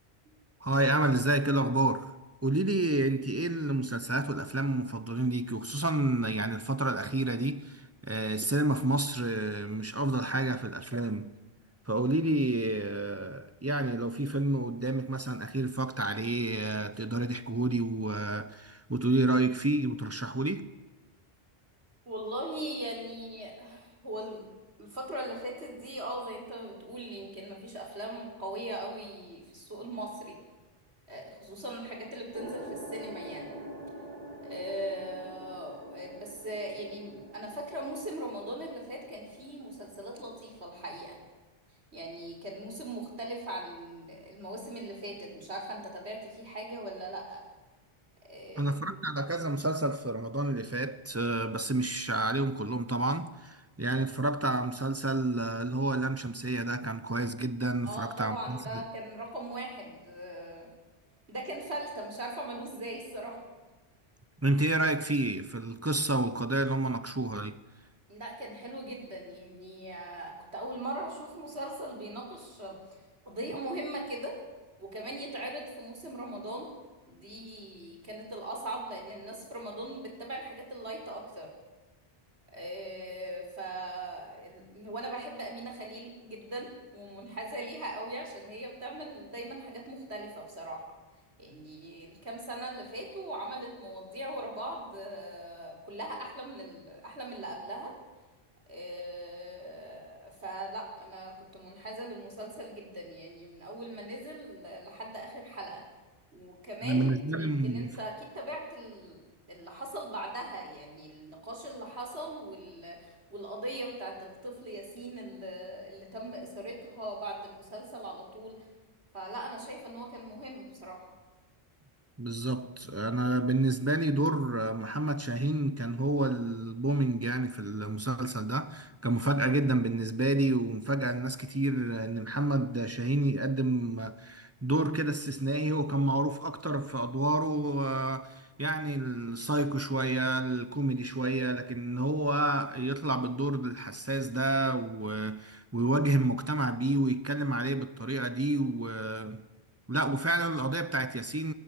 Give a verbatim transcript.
هاي امل، ازيك؟ ايه الاخبار؟ قولي لي انت ايه المسلسلات والافلام المفضلين ليكي، وخصوصا يعني الفتره الاخيره دي. آه، السينما في مصر آه، مش افضل حاجه في الافلام. فقولي لي آه، يعني لو في فيلم قدامك مثلا اخير اتفرجت عليه، آه، تقدري تحكيهولي و- وتقولي رايك فيه وترشحولي. والله يعني هو ال- الفترة اللي فاتت دي اه زي انت بتقول يمكن مفيش افلام قوية قوي في السوق المصري. آه، خصوصا الحاجات اللي بتنزل في السينما يعني. آه، بس يعني انا فاكرة موسم رمضان اللي فات كان فيه مسلسلات لطيفة الحقيقة. يعني كان موسم مختلف عن المواسم اللي فاتت، مش عارفة انت تابعت فيه حاجة ولا لأ. انا آه، اتفرجت على كذا مسلسل في رمضان اللي فات، آه، بس مش عليهم كلهم طبعا. يعني اتفرجت على مسلسل آه، اللي هو لام شمسية، ده كان كويس جدا. اه اتفرجت على طبعا ده مسلسل كان رقم واحد. آه، ده كان فلتة مش عارفة عملوه ازاي الصراحة. انت ايه رأيك فيه في القصة والقضايا اللي هم ناقشوها دي؟ لا كان حلو جدا يعني. آه، كنت أول مرة أشوف مسلسل بيناقش قضية مهمة كده، وكمان يتعرض في موسم رمضان. دي كانت الأصعب لأن الناس في رمضان بتتابع الحاجات اللايتة أكتر. آه، ف وانا بحب أمينة خليل جدا ومنحازة ليها قوي عشان هي بتعمل دايما حاجات مختلفة بصراحة. يعني الكام سنة اللي فاتوا عملت مواضيع ورا بعض، آه، كلها أحلى من ال- أحلى من اللي قبلها. آه، فلا أنا كنت منحازة للمسلسل جدا يعني من أول ما نزل لحد آخر حلقة. انا وكمان بالنسبة يمكن لي أنت أكيد تابعت ال- اللي حصل بعدها، يعني النقاش اللي حصل وال... والقضية بتاعت الطفل ياسين اللي, اللي تم إثارتها بعد المسلسل على طول. فلا أنا شايفة إن هو كان مهم بصراحة. بالظبط، انا بالنسبة لي دور محمد شاهين كان هو البومينج يعني في المسلسل ده. كان مفاجأة جدا بالنسبة لي ومفاجأة لناس كتير ان محمد شاهين يقدم دور كده استثنائي. هو كان معروف اكتر في ادواره، آه، يعني السايكو شوية، الكوميدي شوية، لكن هو يطلع بالدور الحساس ده و- ويواجه المجتمع بيه ويتكلم عليه بالطريقة دي و لا، وفعلا القضية بتاعت ياسين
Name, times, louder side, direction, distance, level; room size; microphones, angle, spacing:
voice 1, 0.6-2.1 2.4-11.3 11.9-20.7 48.6-58.8 64.4-67.6 106.8-108.0 122.2-149.4 149.9-151.5, right 2 dB, 15° right, 0.8 m, -29 dB
voice 2, 22.1-24.5 24.8-30.4 31.1-33.5 34.4-41.2 41.9-47.4 48.2-49.0 57.9-60.7 61.3-63.5 68.1-72.8 73.3-74.4 74.8-76.7 77.1-81.5 82.5-90.8 91.4-97.9 98.7-105.8 106.3-109.2 109.5-118.6 119.1-121.0, right 1 dB, 90° right, 5.5 m, -40 dB
sound 1, 32.3-41.1, right 1 dB, 40° right, 7.7 m, -46 dB
24.5 x 14.0 x 8.4 m
omnidirectional pair, 1.1 m